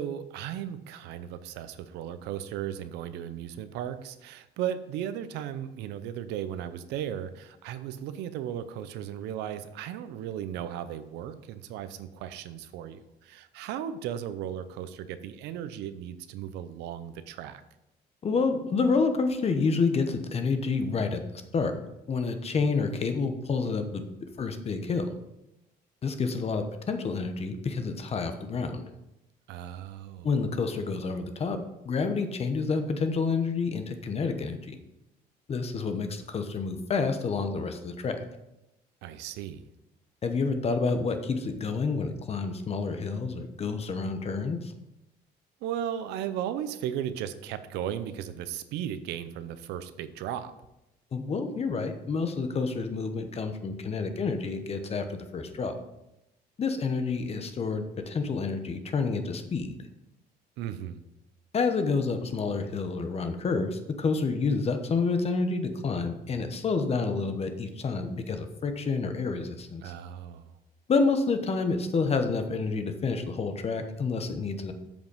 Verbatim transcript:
So I'm kind of obsessed with roller coasters and going to amusement parks. But the other time, you know, the other day when I was there, I was looking at the roller coasters and realized I don't really know how they work. And so I have some questions for you. How does a roller coaster get the energy it needs to move along the track? Well, the roller coaster usually gets its energy right at the start, when a chain or cable pulls it up the first big hill. This gives it a lot of potential energy because it's high off the ground. When Oh, the coaster goes over the top, gravity changes that potential energy into kinetic energy. This is what makes the coaster move fast along the rest of the track. I see. Have you ever thought about what keeps it going when it climbs smaller hills or goes around turns? Well, I've always figured it just kept going because of the speed it gained from the first big drop. Well, you're right. Most of the coaster's movement comes from kinetic energy it gets after the first drop. This energy is stored potential energy turning into speed. Hmm. As it goes up smaller hills or around curves, the coaster uses up some of its energy to climb, and it slows down a little bit each time because of friction or air resistance. Oh. But most of the time, it still has enough energy to finish the whole track unless it needs it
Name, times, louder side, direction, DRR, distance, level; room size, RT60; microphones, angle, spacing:
voice 1, 0.0-17.6 29.5-30.3 39.0-39.6 45.6-50.5 60.6-61.0 69.8-70.5, right 10 dB, 90° right, 12 dB, 0.6 m, -36 dB
voice 2, 18.2-21.2 21.5-21.7 22.1-24.1 24.4-25.1 26.0-28.8 30.2-31.6 31.8-34.8 35.5-38.2 40.2-44.7 51.1-55.7 56.6-59.8 61.5-69.9 70.9-74.7, left 4 dB, 35° left, 8 dB, 1.0 m, -29 dB
7.9 x 5.3 x 5.3 m, 0.90 s
cardioid pair, 110°, 17 cm